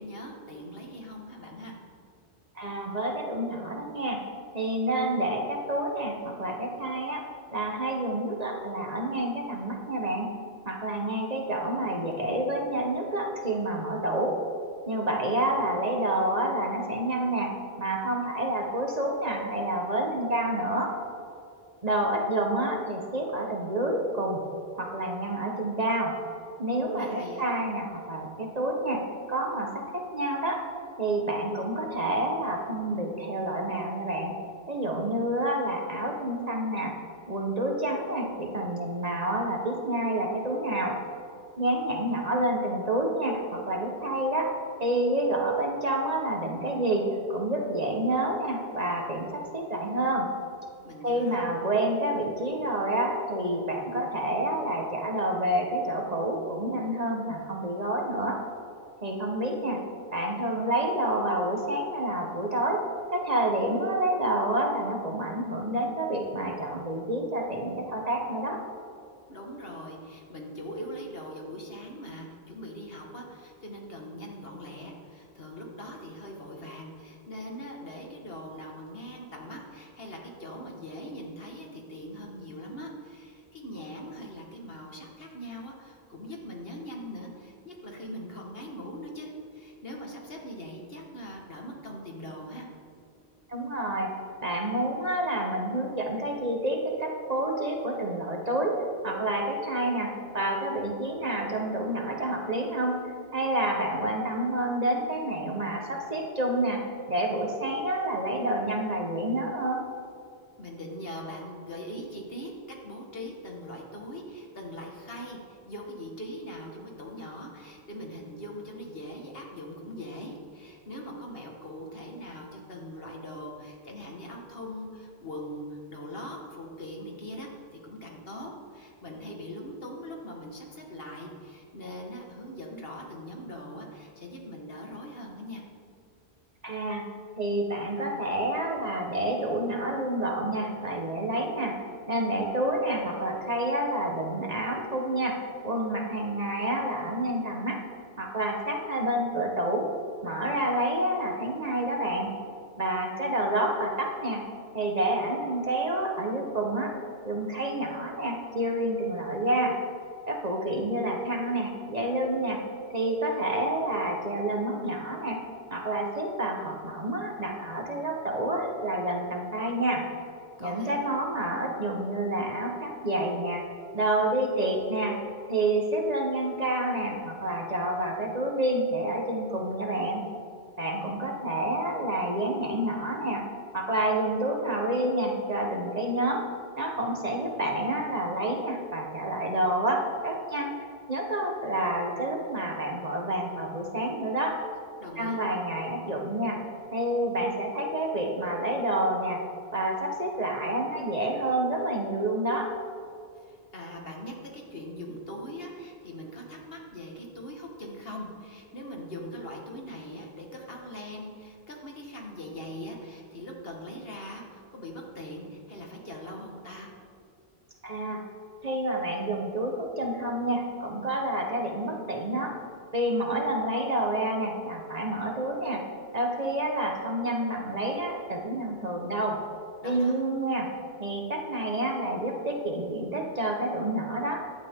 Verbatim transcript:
nhớ tiện lấy hay không ha bạn ha? À, với cái tuổi nhỏ đó nha, thì nên để cái túi nè, hoặc là cái khay á, là hay dùng nhất á, là ở ngang cái tầm mắt nha bạn, hoặc là ngay cái chỗ mà dễ với nhanh nhất á, khi mà mở tủ. Như vậy á, là lấy đồ á, là nó sẽ nhanh nè, mà không phải là cúi xuống nè, hay là với lên cao nữa. Đồ ít dùng á, thì xếp ở tầng dưới cùng, hoặc là ngăn ở trên cao. Nếu mà Hay cái hay á. khay nè, hoặc là cái túi nha, có màu sắc khác nhau đó, thì bạn cũng có thể là phân biệt theo loại màu nha bạn. Ví dụ như á, là áo thun xanh nè, quần túi trắng nè, chỉ cần nhìn màu á, là biết ngay là cái túi nào. Dán nhãn nhỏ lên từng túi nha, hoặc là cái khay đó, thì cái gõ bên trong á, là đựng cái gì cũng giúp dễ nhớ nha, và tiện sắp xếp lại hơn. Mình nhớ Khi rồi. mà quen cái vị trí rồi á, thì bạn có thể á, là trả đồ về cái chỗ cũ cũng nhanh hơn mà không bị rối nữa. Thì không biết nha, bạn thường lấy đồ vào buổi sáng hay là buổi tối? Cái thời điểm á, lấy đồ á, là nó cũng ảnh hưởng đến cái việc mà chọn vị trí cho tiện cái thao tác nữa đó. Đúng rồi, mình chủ yếu lấy đồ vào buổi sáng mà, chuẩn bị đi học á, cho nên cần nhanh gọn lẹ. Thường lúc đó thì hơi vội vàng, nên á, để cái đồ nào mà ngang tầm mắt hay là cái chỗ mà dễ nhìn thấy á, thì tiện hơn nhiều lắm á. Cái nhãn hay là cái màu sắc khác nhau á, cũng giúp mình nhớ nhanh nữa, nhất là khi mình còn ngái ngủ nữa chứ. Nếu mà sắp xếp như vậy chắc à, đỡ mất công tìm đồ ha. Đúng rồi, bạn muốn á, là mình hướng dẫn cái chi tiết cái cách bố trí của từng loại túi hoặc là cái khay nè vào cái vị trí nào trong tủ nhỏ cho hợp lý không? Hay là bạn quan tâm hơn đến cái mẹo mà sắp xếp chung nè để buổi sáng á, là lấy đồ nhanh và dễ nhớ hơn? Mình định nhờ bạn gợi ý chi tiết cách bố trí từng loại túi, từng loại khay vô cái vị trí nào trong cái tủ nhỏ để mình hình dung cho nó dễ với áp dụng cũng dễ. Nếu mà có mẹo cụ thể nào cho từng loại đồ, chẳng hạn như áo thun, quần, đồ lót, phụ kiện này kia đó thì cũng càng tốt. Mình hay bị lúng túng lúc mà mình sắp xếp lại, nên á, hướng dẫn rõ từng nhóm đồ á, sẽ giúp mình đỡ rối hơn đó nha. À, thì bạn có thể á, là để tủ nhỏ luôn gọn nha và dễ lấy nè. Nên để túi nè hoặc là khay á, là đựng áo thun nha, quần mặc hàng ngày á, là ở ngang tầm mắt hoặc là sát hai bên cửa tủ, mở ra lấy á, là thấy ngay đó bạn. Và cái đầu lót và tóc nè thì để ở ngăn kéo á, ở dưới cùng á, dùng khay nhỏ nè, chia riêng từng loại ra. Các phụ kiện như là khăn nè, dây lưng nè thì có thể là treo lên móc nhỏ nè, hoặc là xếp vào hộp mỏng á, đặt ở cái góc tủ á, là gần tầm tay nha. Có Những cái lý. món mà ít dùng như là áo khoác dày nè, đồ đi tiệc nè thì xếp lên ngăn cao nè, hoặc là cho vào cái túi riêng để ở trên cùng nha bạn. Bạn cũng có thể á, là dán nhãn nhỏ nè, hoặc là dùng túi màu riêng nè cho từng cái nhóm. Nó cũng sẽ giúp bạn á, là lấy nè và trả lại đồ á, rất nhanh. Nhất á, là cái lúc mà bạn vội vàng vào buổi sáng nữa đó. Đồng Sau ý. vài ngày áp dụng nha, thì bạn sẽ thấy cái việc mà lấy đồ nè và sắp xếp lại á, nó dễ hơn rất là nhiều luôn đó. À, bạn nhắc tới cái chuyện dùng túi á, thì mình có thắc mắc về cái túi hút chân không. Nếu mình dùng cái loại túi này á, để cất áo len, cất mấy cái khăn dày dày á, thì lúc cần lấy ra á, có bị bất tiện hay là phải chờ lâu không ta? À, khi mà bạn dùng túi hút chân không nha, cũng có là cái điểm bất tiện đó. Vì mỗi lần lấy đồ ra nè là phải mở túi nè, đôi khi á, là không nhanh bằng lấy á, từ túi bình thường đâu. Đó Tuy đó. nhiên nha, thì cách này á, là giúp tiết kiệm diện tích cho cái tủ nhỏ đó.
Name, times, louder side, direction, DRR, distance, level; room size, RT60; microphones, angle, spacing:
voice 1, 0.0-1.8 26.9-27.4 50.8-51.4 69.3-92.7 110.6-135.6 170.6-171.0 195.0-195.4 203.4-216.9 229.8-230.2, equal, 65° left, 0 dB, 2.0 m, -41 dB
voice 2, 2.5-4.2 4.5-7.2 7.5-10.3 10.6-14.4 14.9-20.9 21.8-24.4 24.8-26.1 26.6-30.6 31.0-34.3 34.7-36.9 37.3-41.0 41.6-44.5 44.8-50.3 51.0-58.4 59.0-59.8 60.1-62.8 63.1-68.6 93.5-94.1 94.4-98.8 99.0-103.0 103.3-109.8 136.6-137.1 137.4-141.8 142.1-147.8 148.2-149.9 150.2-152.3 152.8-154.4 154.7-156.9 157.2-159.7 160.3-162.6 162.9-165.4 165.7-170.0 170.6-173.6 173.9-180.3 180.8-183.4 183.7-186.5 186.8-190.7 191.1-194.6 195.2-196.6 196.9-199.4 199.7-202.7 217.8-218.2 218.6-222.6 222.9-225.8 226.1-229.4 229.8-230.7 231.0-234.4, right 1 dB, 40° right, 1 dB, 1.5 m, -28 dB
16.0 x 11.0 x 3.8 m, 2.5 s
omnidirectional pair, 1.1 m